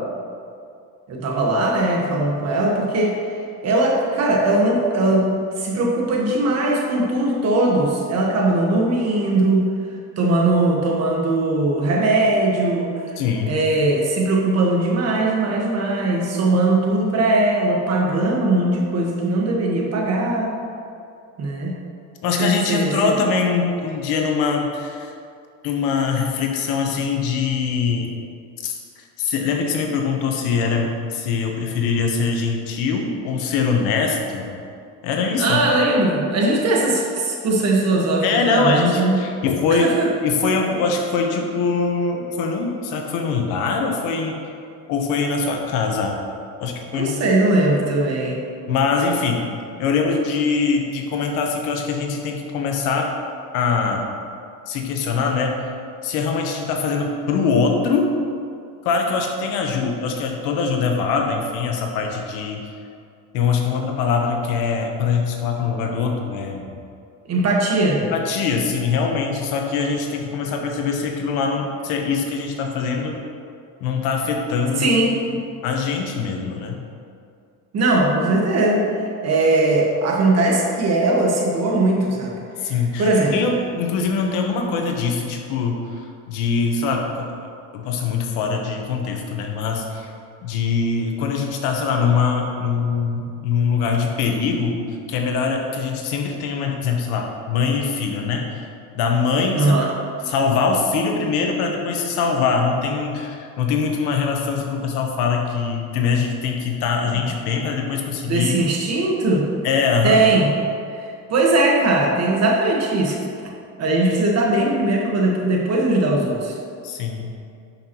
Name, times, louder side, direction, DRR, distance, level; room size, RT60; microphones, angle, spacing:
voice 1, 1.1-9.7 10.2-12.9 13.4-20.5 21.4-21.8 22.4-23.1 35.4-39.2 39.7-40.1 46.9-48.4 67.2-68.0 74.8-75.2 77.7-82.4 82.7-83.4 99.5-99.9 107.1-107.2 108.3-109.5 110.0-110.5 111.3-113.2 113.8-116.5, right 2 dB, 45° right, -1 dB, 1.5 m, -20 dB
voice 2, 13.2-13.5 22.2-25.1 25.6-28.1 28.6-34.5 35.0-35.6 38.2-44.4 44.9-46.2 46.6-47.1 48.7-49.5 49.8-53.1 53.5-54.1 54.7-55.6 56.0-58.1 58.8-62.6 63.3-66.7 68.1-73.2 73.8-75.0 75.3-76.8 82.6-86.0 86.3-87.3 87.7-90.1 90.4-94.8 95.1-98.4 98.9-99.7 100.3-108.6 109.6-110.2 116.8-117.3, left 5 dB, 85° left, 2 dB, 1.2 m, -22 dB
10.5 x 5.8 x 3.0 m, 2.4 s
cardioid pair, 115°, 36 cm